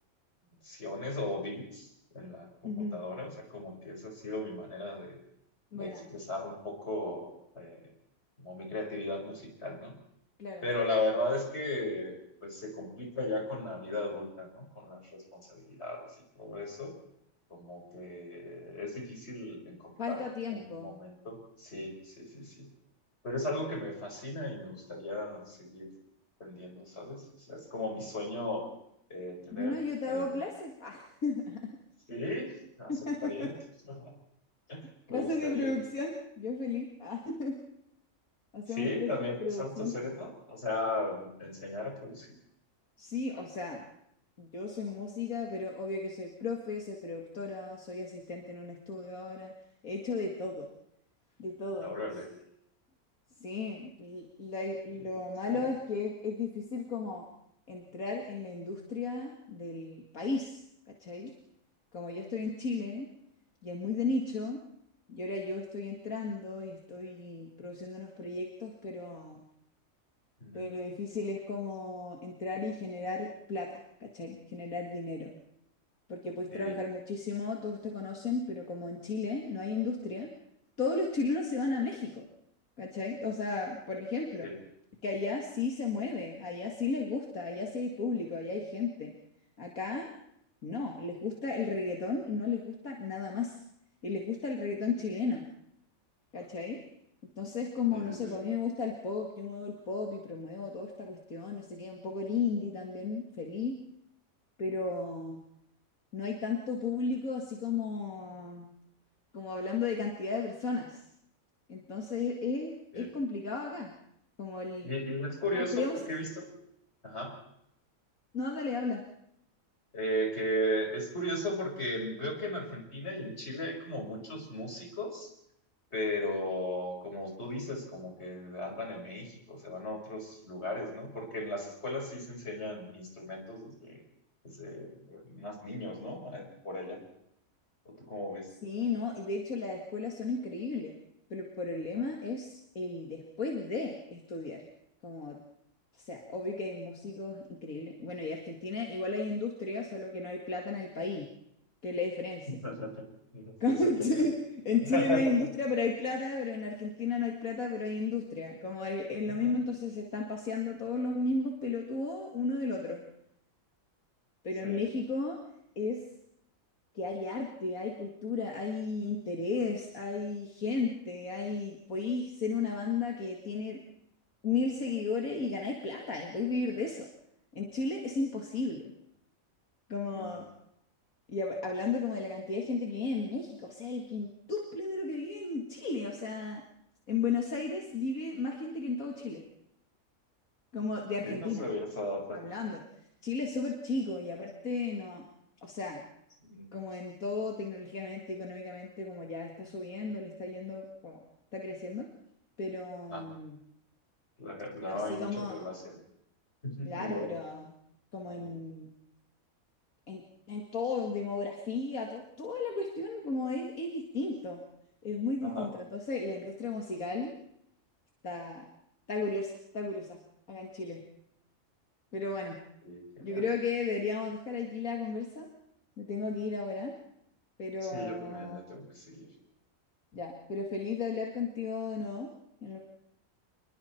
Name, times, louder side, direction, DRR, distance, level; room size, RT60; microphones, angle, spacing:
voice 1, 0.6-1.9 2.1-5.2 5.7-7.8 8.4-10.0 10.6-16.1 16.4-16.9 17.5-20.2 20.5-22.7 23.2-25.9 26.4-28.6 29.1-29.7 30.1-30.2 32.1-32.5 32.8-32.9 33.2-33.5 33.9-34.1 34.7-35.7 38.7-42.3 44.9-45.0 51.8-52.3 55.4-55.6 70.4-70.7 76.5-76.8 84.4-84.5 94.9-95.0 97.9-98.4 112.9-113.1 114.8-116.5 117.0-117.4 119.9-125.3 125.9-134.0 134.4-137.0 138.0-138.5 152.6-152.9 153.3-154.2 154.9-155.5 159.3-159.5 164.6-164.8 180.0-180.3 191.2-192.4 196.5-196.7 203.1-203.2 204.4-206.0 206.6-207.3 208.2-208.5 215.4-215.7 222.8-223.4 227.9-229.3, left 1 dB, 50° left, 1 dB, 5.4 m, -36 dB
voice 2, 2.6-3.0 5.7-6.1 10.4-10.7 20.0-21.0 29.5-31.6 32.9-33.5 35.1-37.6 38.5-39.9 43.0-43.8 44.4-49.5 49.8-50.7 51.4-51.9 53.4-57.3 57.7-60.6 61.0-61.3 61.9-63.1 63.6-64.6 65.1-69.4 70.5-73.7 74.0-75.3 76.1-80.3 80.8-82.2 82.8-84.5 85.0-89.1 89.6-90.1 90.6-93.5 94.0-95.5 96.3-96.8 97.4-103.8 104.6-105.4 106.1-108.7 109.3-111.0 111.7-113.9 114.4-114.9 115.5-116.1 118.3-119.0 138.6-140.9 141.3-144.6 145.0-145.4 146.1-151.3 151.8-152.6 153.6-163.0 164.4-165.4 165.8-166.0 167.0-173.8 174.4-177.1 177.6-178.9 179.9-180.5 181.3-186.6 187.1-189.4 190.7-191.7 192.3-192.8 193.2-195.2 195.6-196.0 196.7-201.2 201.5-202.1 202.6-203.6 204.8-205.6 206.8-207.7 208.1-208.9 210.1-214.6 215.0-217.3 218.2-218.6 219.1-220.2 220.5-221.0 222.1-222.6 223.2-225.5 226.0-226.9 227.6-228.6 230.1-232.3 232.6-232.8, left 4 dB, 75° left, 0 dB, 2.5 m, -34 dB
28.0 x 21.5 x 4.4 m, 0.75 s
omnidirectional pair, 1.5 m